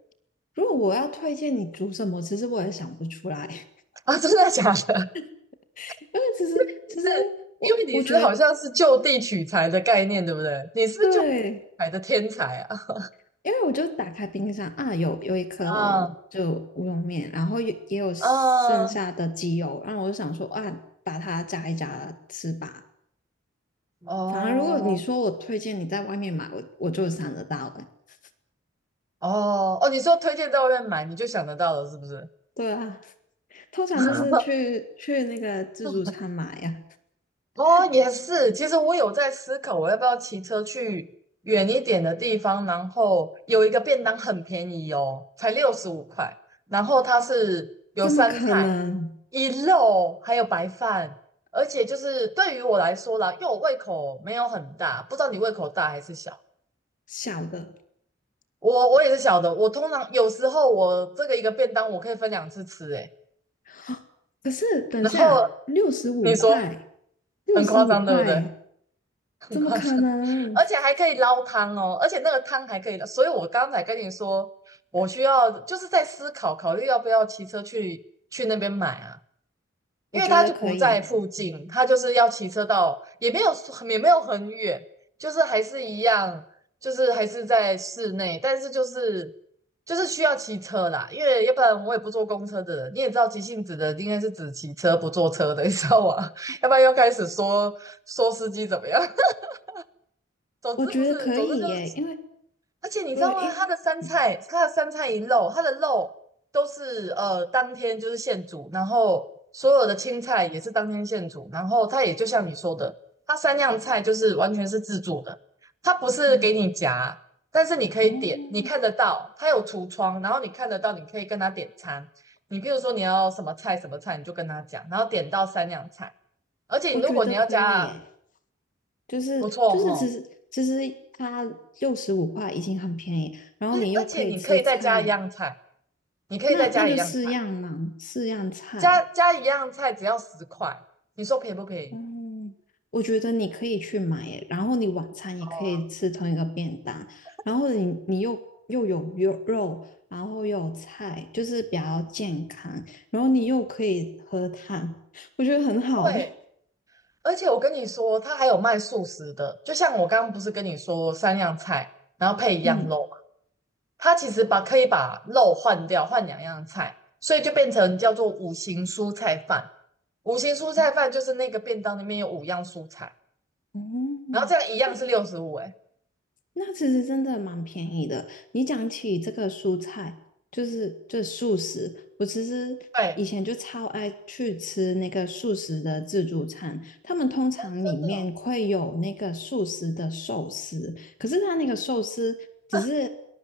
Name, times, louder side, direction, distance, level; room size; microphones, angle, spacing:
voice 1, 0.6-3.6 5.1-5.2 5.8-6.7 7.0-7.3 7.6-8.3 11.0-11.6 13.4-16.1 16.3-18.3 18.7-20.8 21.1-22.8 24.3-27.9 32.6-33.0 33.5-36.8 37.8-37.9 48.0-49.1 57.1-57.7 63.7-64.0 64.4-65.4 65.7-66.8 67.5-68.5 69.5-70.6 80.1-81.0 100.8-102.2 103.2-103.6 104.0-104.1 116.3-116.5 118.0-118.7 126.9-128.0 129.1-130.2 130.5-135.1 136.5-138.9 141.9-142.5 142.9-148.4 148.7-149.8 150.1-156.3 162.6-162.9 170.8-170.9 173.7-174.5 176.6-180.2 180.5-182.8 183.2-192.3 192.7-193.1, left 1 dB, 45° left, 2.0 m, -27 dB
voice 2, 4.1-5.1 6.6-6.7 7.0-7.2 7.6-11.2 11.8-13.1 15.6-16.1 18.2-19.0 24.0-25.0 29.2-32.3 34.0-34.4 35.8-36.1 37.6-41.1 41.5-46.3 46.7-47.7 48.0-48.7 49.3-51.1 51.5-56.4 58.6-63.1 65.0-65.5 66.2-66.6 67.6-68.4 69.5-69.8 70.6-74.5 74.9-78.0 78.3-79.2 80.1-84.8 85.2-86.4 86.8-89.3 89.9-99.8 100.6-101.7 102.8-106.1 106.5-109.3 109.5-112.9 113.3-115.4 115.8-117.2 117.5-122.1 122.5-126.1 126.7-127.9 129.4-130.0 133.7-135.5 136.3-137.1 138.8-140.2 140.6-140.8 141.2-142.0 145.5-145.8 156.0-156.3 157.2-161.9 162.2-163.1 164.0-166.9 167.2-169.7 170.3-173.1 174.3-175.7 182.9-183.2 187.6-188.2 192.7-192.9, right 2 dB, 15° right, 1.0 m, -23 dB
23.0 x 21.0 x 7.8 m
head